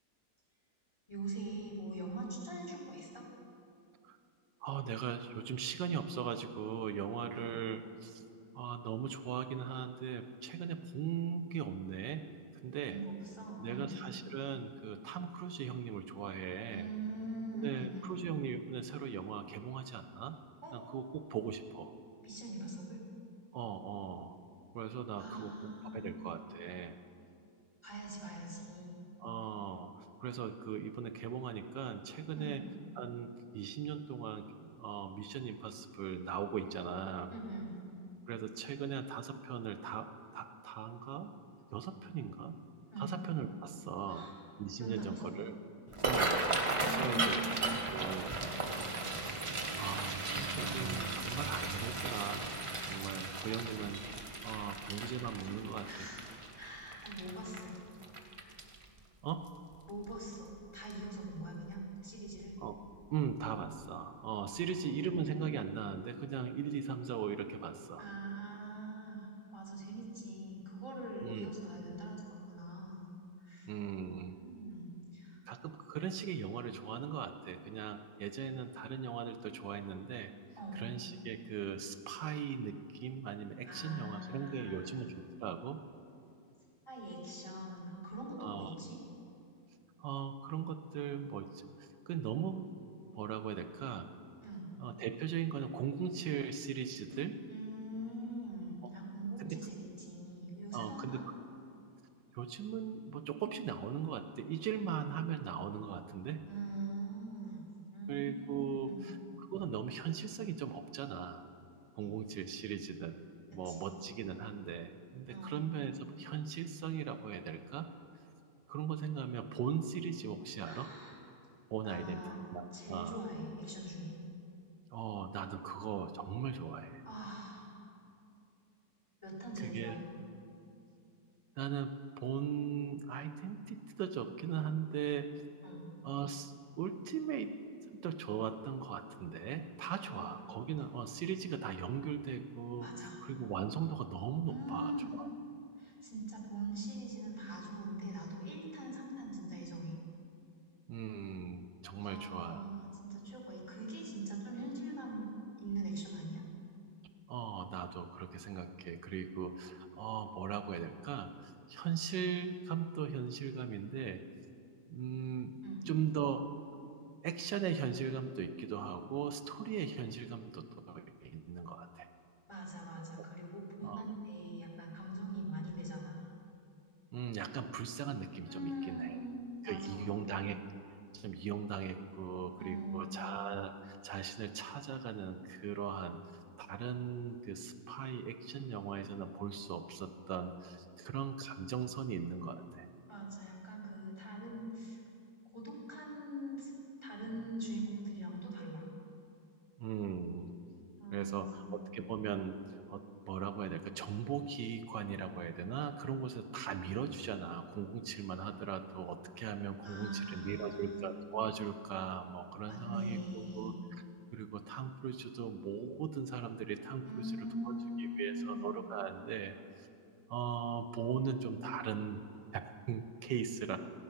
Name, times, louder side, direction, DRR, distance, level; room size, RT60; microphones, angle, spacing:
voice 1, 1.1-3.2 7.3-7.6 12.9-13.9 16.7-18.2 20.6-20.7 22.2-23.0 25.2-26.3 27.8-29.0 32.3-32.6 37.3-37.7 42.9-43.2 44.1-44.3 44.8-45.3 46.8-47.7 48.5-49.0 53.5-53.8 55.9-56.2 56.6-57.7 59.9-62.6 64.5-65.5 68.0-72.2 72.5-73.1 73.4-73.7 74.3-75.4 80.5-80.9 83.6-85.0 86.9-89.0 94.4-94.7 97.5-101.2 106.4-109.1 112.0-112.1 113.6-113.8 115.3-115.7 120.6-121.2 121.8-122.4 122.7-124.1 127.0-127.9 129.2-130.1 135.6-136.0 139.9-140.3 142.8-143.2 144.5-145.1 145.8-149.9 152.0-155.3 155.6-156.4 165.6-165.9 172.5-176.3 178.4-180.3 182.6-183.2 193.1-195.0 195.5-196.7 197.0-198.9 201.0-201.8 209.8-211.0 212.7-213.8 217.0-218.7, right 2 dB, 15° left, -4 dB, 3.2 m, -42 dB
voice 2, 4.6-8.2 8.5-12.2 12.6-13.0 13.6-16.9 17.5-20.4 20.7-21.9 23.5-24.4 24.7-25.5 25.9-27.0 29.2-32.6 33.0-37.3 38.3-40.1 40.3-41.3 41.7-42.6 43.0-44.3 44.6-45.5 46.0-46.4 46.9-48.4 49.8-52.5 52.9-54.0 54.4-56.1 59.2-59.4 62.6-62.7 63.1-68.0 71.2-71.5 73.7-74.3 75.5-80.3 80.7-85.1 85.4-85.8 88.4-88.7 90.0-92.7 93.1-94.1 94.8-97.4 99.4-99.6 100.7-101.2 102.3-106.4 107.7-107.8 108.1-111.4 112.0-113.2 113.5-117.9 118.7-120.9 121.7-122.2 122.5-123.2 124.9-127.0 129.6-130.0 131.6-135.3 136.0-137.5 138.0-144.9 145.2-145.3 150.9-152.7 157.3-164.2 164.9-165.6 165.9-166.5 167.2-172.1 173.8-174.0 177.1-179.2 179.6-180.6 181.1-192.9 199.8-200.5 201.1-202.6 202.9-213.7 214.3-217.4 217.6-219.9 220.3-222.2 222.5-223.8, right 8 dB, 85° right, 10 dB, 1.3 m, -39 dB
sound 1, 45.9-59.0 59.5-59.7 60.1-60.5 60.9-61.1 62.3-62.5 62.8-63.0 63.4-63.5, right 2 dB, 30° right, 0.6 m, -36 dB
16.0 x 11.0 x 5.6 m, 2.6 s
omnidirectional pair, 1.9 m